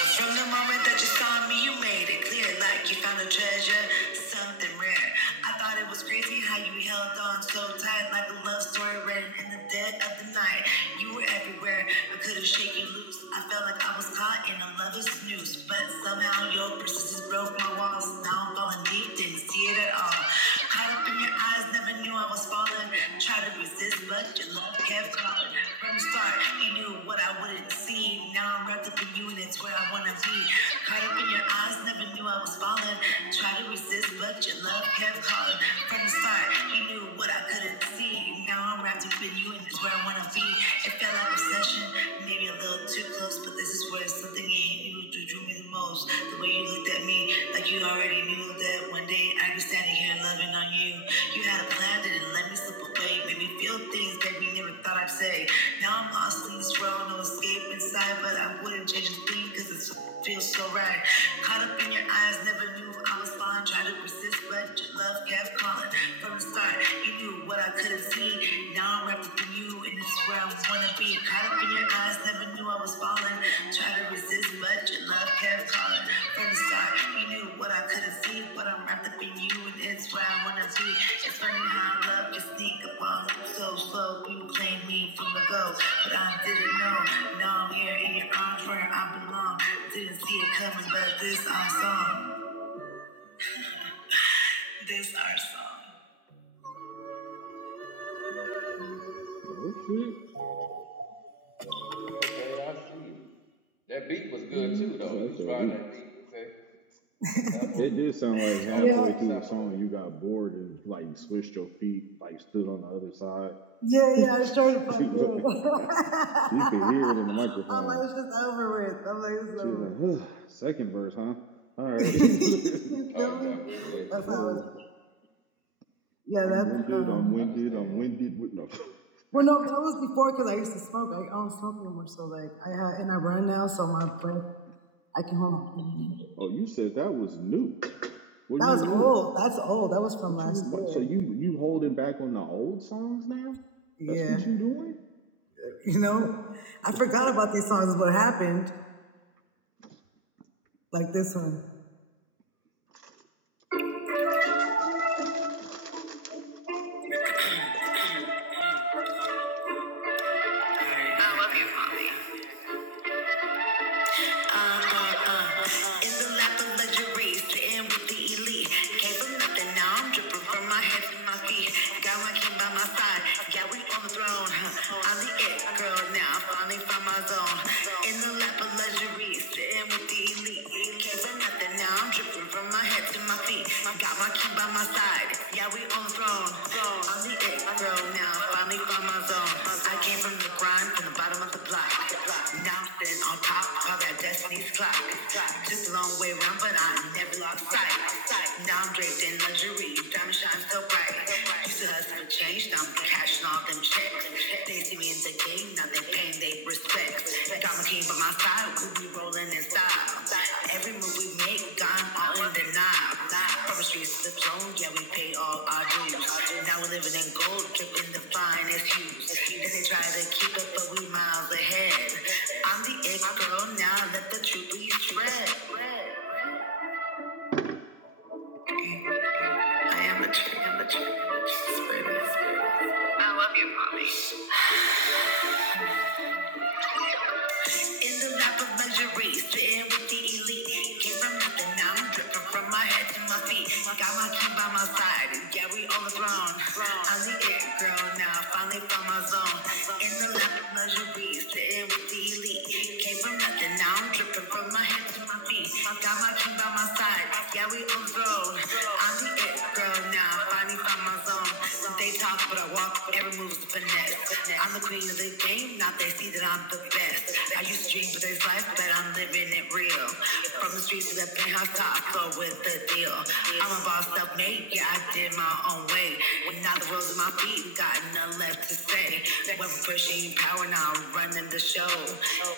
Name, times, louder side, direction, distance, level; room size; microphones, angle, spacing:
voice 1, 0.0-95.9 96.3-100.0 100.3-101.1 101.6-102.6 107.2-107.8 108.4-109.2 111.2-111.3 113.8-119.9 122.0-122.6 122.9-124.6 126.3-127.4 129.3-134.4 135.1-136.3 138.6-141.1 144.0-144.5 145.6-148.7 150.9-151.6 153.7-227.5 228.2-282.5, right 3 dB, 70° right, 1.3 m, -28 dB
voice 2, 24.8-25.2 99.4-100.2 104.5-105.8 107.8-113.6 114.2-114.5 115.0-115.3 115.6-115.9 116.5-118.0 119.6-121.4 121.8-123.0 123.8-124.6 126.4-128.9 129.3-129.4 136.4-138.2 138.5-139.1 140.4-143.6 144.1-145.0 146.9-147.0 149.8-150.0 152.9-153.2 154.4-154.7 155.1-156.5 156.7-156.9 157.3-157.5 157.8-157.9 159.2-159.3 177.6-177.8 180.3-180.5 181.9-182.0 186.9-187.0 187.9-188.1 192.5-192.7 227.5-227.8 250.3-250.5 255.1-255.2, right 6 dB, 85° right, 0.7 m, -31 dB
voice 3, 102.2-103.2 103.9-106.5 107.5-107.9 108.7-109.8 123.1-124.3 127.4-128.1, equal, 35° right, 1.1 m, -38 dB
13.0 x 7.5 x 8.8 m
figure-of-eight pair, 175°, 47 cm